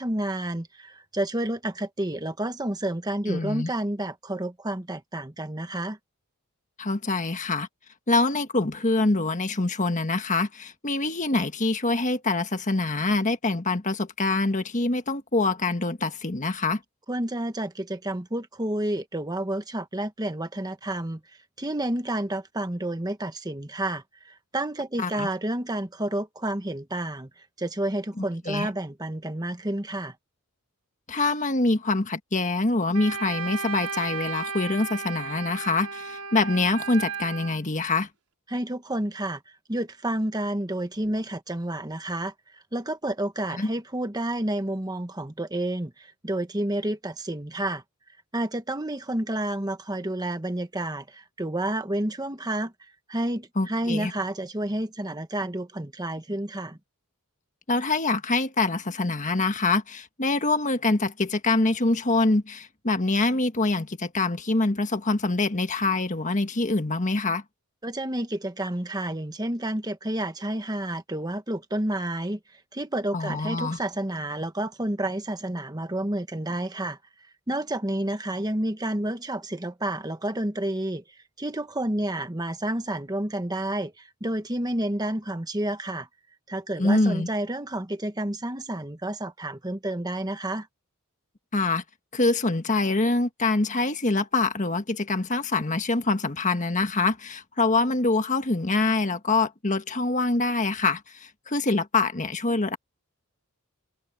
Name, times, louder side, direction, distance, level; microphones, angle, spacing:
voice 1, 0.0-6.0 17.1-21.2 21.6-30.1 38.5-39.4 39.7-47.8 48.3-56.8 67.8-77.0 77.5-81.0 81.4-86.1 86.5-90.7, right 1 dB, 15° right, 1.3 m, -30 dB
voice 2, 3.3-3.7 6.8-7.7 8.1-16.8 25.0-25.3 28.2-28.7 31.1-38.1 43.6-43.7 53.6-54.1 57.7-67.4 73.1-73.8 86.8-87.3 91.5-91.8 92.1-102.8, left 3 dB, 35° left, 1.5 m, -25 dB
Wind instrument woodwind instrument, 32.9-37.6, right 5 dB, 85° right, 6.4 m, -34 dB
head